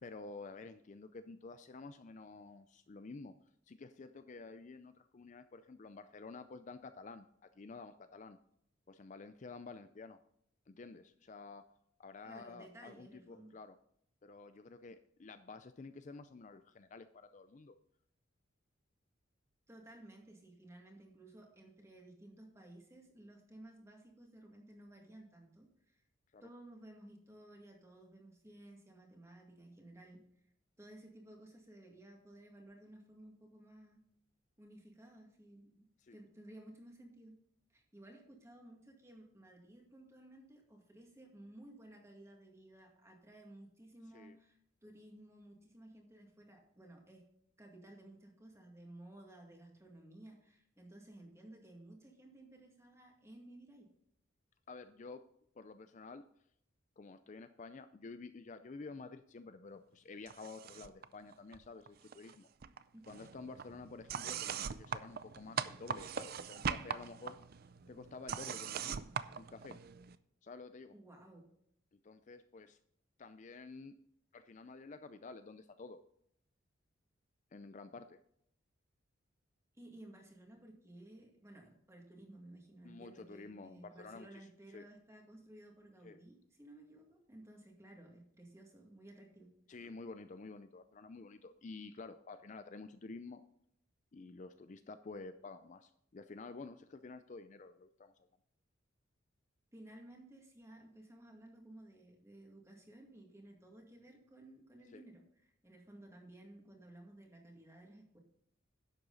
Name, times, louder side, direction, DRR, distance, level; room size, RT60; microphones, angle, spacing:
voice 1, 0.0-3.4 3.7-7.3 7.6-8.4 8.9-10.2 10.7-11.6 12.0-13.8 14.2-17.8 26.3-26.5 36.0-36.2 44.1-44.4 54.7-55.2 55.6-56.2 57.0-62.5 63.1-67.4 67.9-69.0 69.3-69.8 70.4-70.9 71.9-72.8 73.2-74.0 74.3-76.0 77.5-78.2 82.8-84.5 84.7-84.9 86.0-86.2 89.7-93.4 94.1-98.1 104.9-105.1, left 3 dB, 35° left, 10 dB, 0.4 m, -50 dB
voice 2, 12.2-13.5 19.7-26.0 26.4-30.2 30.8-34.0 34.6-37.3 37.7-47.3 47.6-53.9 62.9-63.1 70.9-71.4 79.7-89.5 99.7-108.2, right 1 dB, 15° right, 1 dB, 2.1 m, -56 dB
sound 1, 60.3-61.1 61.3-62.3 62.6-70.2, right 7 dB, 50° right, 0.5 m, -42 dB
11.0 x 7.8 x 4.0 m, 0.72 s
head